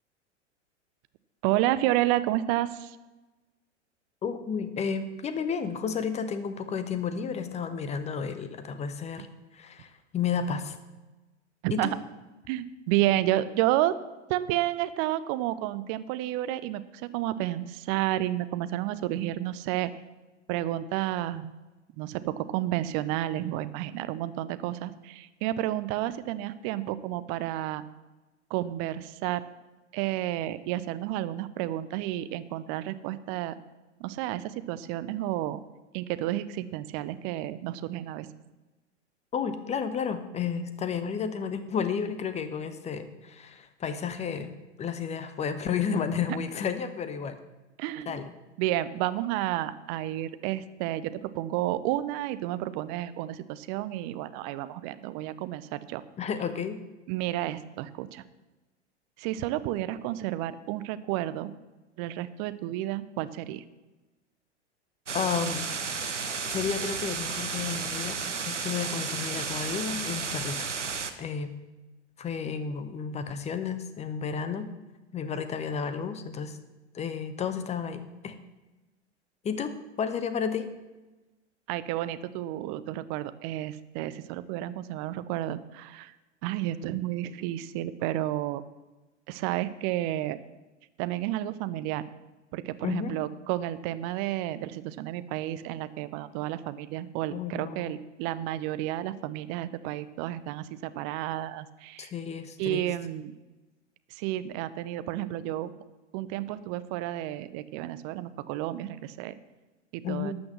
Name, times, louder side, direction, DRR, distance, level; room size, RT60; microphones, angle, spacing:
voice 1, 1.4-3.0 11.6-12.0 12.5-14.0 14.3-19.9 20.5-21.5 22.0-27.8 28.5-29.4 29.9-33.6 34.0-35.6 35.9-38.3 46.3-46.4 47.8-48.2 48.6-56.0 57.1-58.2 59.2-61.5 62.0-63.6 81.7-86.1 86.4-88.6 89.3-90.4 91.0-92.0 92.5-102.1 102.6-103.3 104.1-105.7 106.1-109.4 109.9-110.3, right 14 dB, 35° right, 14 dB, 0.6 m, -31 dB
voice 2, 4.2-9.3 9.5-10.8 11.7-11.9 39.3-44.5 44.8-47.4 48.1-48.3 56.2-56.8 65.1-65.7 66.4-70.7 71.2-71.6 72.2-74.7 75.1-76.6 76.9-78.4 79.4-80.7 92.8-93.1 97.3-97.9 102.0-102.9 110.0-110.3, left 6 dB, 20° left, 11 dB, 0.9 m, -32 dB
sound 1, 65.1-71.1, right 5 dB, 85° right, 0.9 m, -33 dB
12.0 x 6.2 x 7.4 m, 1.1 s
figure-of-eight pair, 90°, 35 cm